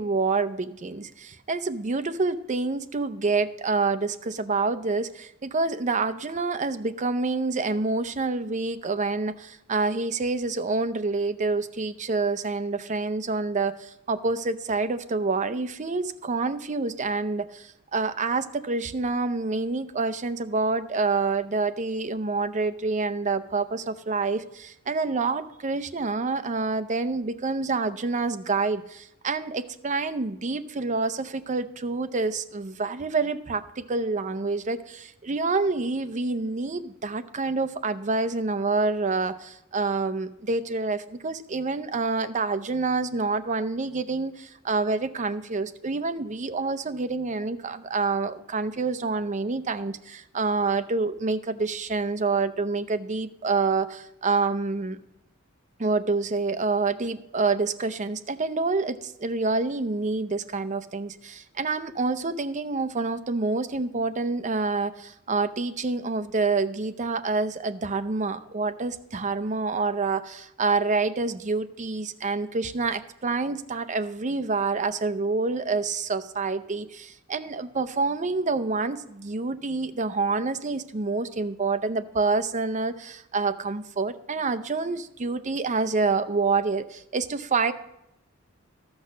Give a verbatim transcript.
war begins. And it's a beautiful things to get uh, discuss about this, because the Arjuna is becoming emotional weak when uh, he says his own relatives, teachers, and friends on the opposite side of the war. He feels confused and uh, asks the Krishna many questions about uh, dirty, moderatory, and the purpose of life. And the Lord Krishna uh, then becomes Arjuna's guide and explain deep philosophical truth is very very practical language. Like really we need that kind of advice in our uh, um, day-to-day life, because even uh, the Arjuna is not only getting uh, very confused, even we also getting any co- uh, confused on many times uh, to make a decisions or to make a deep uh, um, what to say uh, deep uh, discussions that and all. It's really need this kind of things. And I'm also thinking of one of the most important uh, uh, teaching of the Gita as a dharma. What is dharma, or uh, uh, right as duties, and Krishna explains that everywhere as a role is society, and performing the one's duty the honestly is the most important, the personal uh, comfort. And Arjun's duty as a warrior is to fight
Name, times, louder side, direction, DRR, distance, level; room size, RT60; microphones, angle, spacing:
voice 1, 0.0-55.0 55.8-87.7, right 3 dB, 35° right, 11 dB, 0.6 m, -27 dB
13.5 x 6.1 x 6.3 m, 0.83 s
head